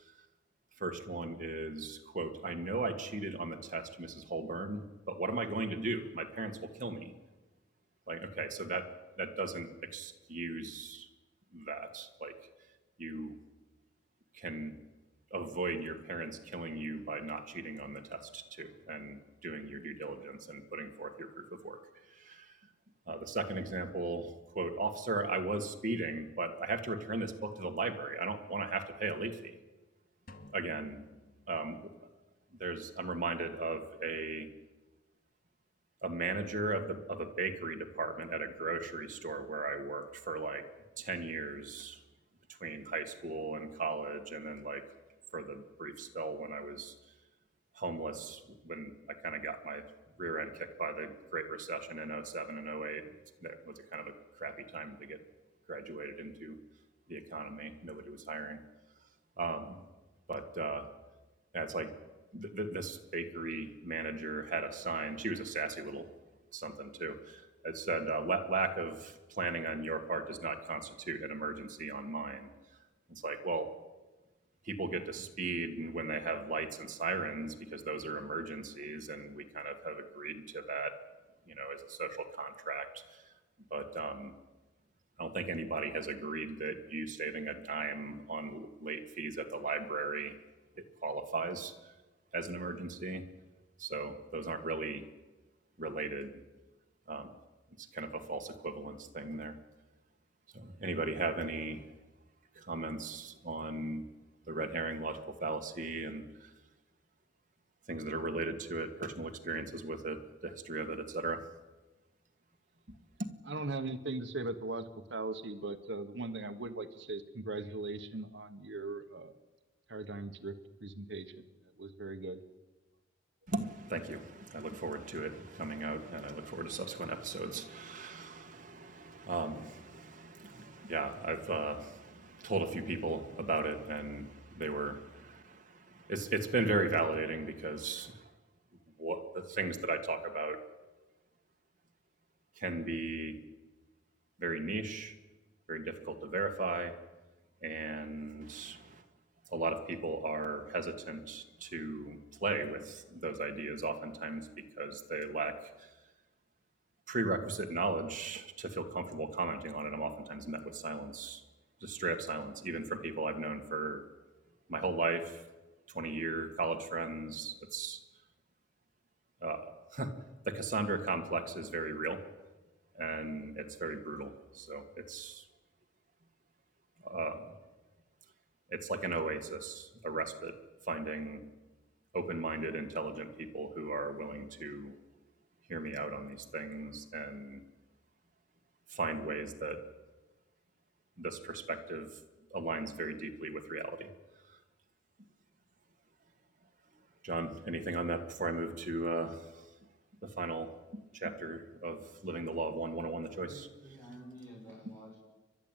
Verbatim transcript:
First one is, quote, "I know I cheated on the test, Missus Holborn, but what am I going to do? My parents will kill me." Like, okay, so that, that doesn't excuse that. Like, you can avoid your parents killing you by not cheating on the test too, and doing your due diligence and putting forth your proof of work. Uh, the second example, quote, "Officer, I was speeding, but I have to return this book to the library. I don't want to have to pay a late fee." Again, um, there's, I'm reminded of a, a manager of, the, of a bakery department at a grocery store where I worked for like ten years between high school and college, and then like for the brief spell when I was homeless, when I kind of got my rear end kicked by the Great Recession in oh seven and oh eight. That was a kind of a crappy time to get graduated into the economy. Nobody was hiring. Um, but uh, yeah, it's like th th this bakery manager had a sign. She was a sassy little something too. It said, uh, "Lack of planning on your part does not constitute an emergency on mine." It's like, well, people get to speed when they have lights and sirens because those are emergencies, and we kind of have agreed to that, you know, as a social contract. But um, I don't think anybody has agreed that you saving a dime on late fees at the library, it qualifies as an emergency. So those aren't really related. Um, it's kind of a false equivalence thing there. So anybody have any comments on the red herring logical fallacy and things that are related to it, personal experiences with it, the history of it, et cetera? I don't have anything to say about the logical fallacy, but uh, the one thing I would like to say is congratulations on your uh, paradigm drift presentation. It was very good. Thank you. I look forward to it coming out, and I look forward to subsequent episodes. Um, yeah, I've uh, told a few people about it, and they were, it's, it's been very validating, because what the things that I talk about can be very niche, very difficult to verify, and a lot of people are hesitant to play with those ideas oftentimes because they lack prerequisite knowledge to feel comfortable commenting on it. I'm oftentimes met with silence, just straight up silence, even from people I've known for my whole life, twenty year college friends. It's, uh, the Cassandra complex is very real, and it's very brutal. So it's, uh, it's like an oasis, a respite, finding open-minded, intelligent people who are willing to hear me out on these things and find ways that this perspective aligns very deeply with reality. John, anything on that before I move to uh, the final chapter of Living the Law of One, one oh one, The Choice?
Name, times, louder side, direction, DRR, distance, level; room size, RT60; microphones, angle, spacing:
voice 1, 0.8-7.1 8.1-8.9 9.2-11.1 11.5-12.3 13.0-13.4 14.3-14.7 15.3-21.8 22.1-22.5 23.1-29.6 30.5-31.0 31.5-31.8 32.6-34.5 36.0-40.6 41.0-42.0 42.6-44.8 45.3-46.9 47.8-49.8 50.2-53.0 53.4-55.2 55.7-56.6 57.1-58.6 59.4-59.8 60.3-60.9 61.5-61.9 62.3-66.1 66.5-72.5 73.1-73.7 74.7-80.9 81.5-83.2 83.7-84.3 85.2-90.4 91.0-91.7 92.3-93.2 93.8-95.0 95.8-96.3 97.1-97.3 97.8-99.5 100.5-101.8 102.6-104.0 104.5-106.5 107.9-111.4 123.5-138.3 139.0-140.6 142.6-143.4 144.4-145.1 145.7-146.9 147.6-149.0 149.5-154.5 154.8-155.5 155.8-155.9 157.1-161.4 161.8-164.0 164.7-165.4 165.9-168.0 169.4-170.1 170.5-172.2 172.9-175.4 177.0-177.5 178.7-180.5 180.9-181.4 182.1-185.0 185.7-187.6 188.9-189.8 191.2-192.1 192.5-194.1 194.5-194.6 197.2-199.6 200.2-200.7 201.1-203.7, right 3 dB, 45° right, 5 dB, 1.9 m, -37 dB
sound 1, 30.3-32.1, left 2 dB, 50° left, 1.7 m, -56 dB
voice 2, 113.5-119.3 119.9-120.5 120.8-121.5 121.8-122.4, right 2 dB, 65° right, 10 dB, 1.2 m, -39 dB
voice 3, 203.4-205.2, right 1 dB, 15° left, -4 dB, 6.9 m, -50 dB
30.0 x 12.0 x 9.0 m, 1.2 s
head